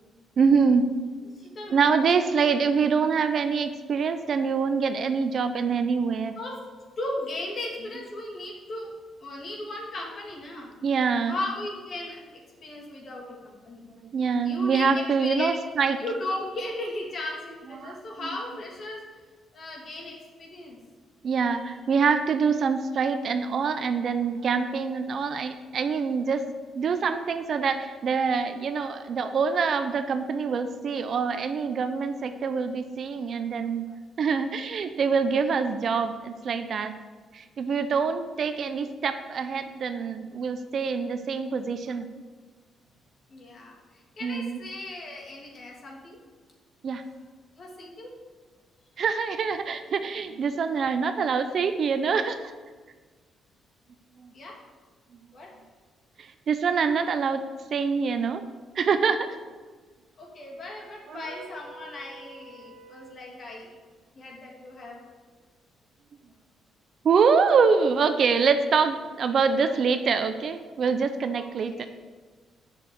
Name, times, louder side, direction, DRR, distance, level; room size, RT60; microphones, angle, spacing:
voice 1, 0.4-0.9 1.7-6.3 10.8-11.4 14.0-16.0 17.7-18.3 21.2-26.4 26.7-33.9 34.2-36.9 37.3-42.0 44.2-44.6 46.8-47.0 49.0-52.5 54.2-54.3 56.2-57.4 57.7-58.4 58.7-59.4 67.0-71.8, right 5 dB, 55° right, 9 dB, 0.7 m, -25 dB
voice 2, 1.4-2.1 6.4-6.6 7.0-8.9 9.2-10.7 11.3-12.2 12.6-13.9 14.4-15.5 16.0-19.0 19.5-20.8 43.3-46.2 47.6-48.1 54.3-54.6 55.3-55.5 60.2-63.7 64.1-65.0 71.4-71.9, left 1 dB, 50° left, -1 dB, 2.8 m, -36 dB
sound 1, 61.1-63.3, right 3 dB, 75° right, 1.6 m, -46 dB
8.5 x 6.3 x 6.5 m, 1.4 s
cardioid pair, 90°, 0 cm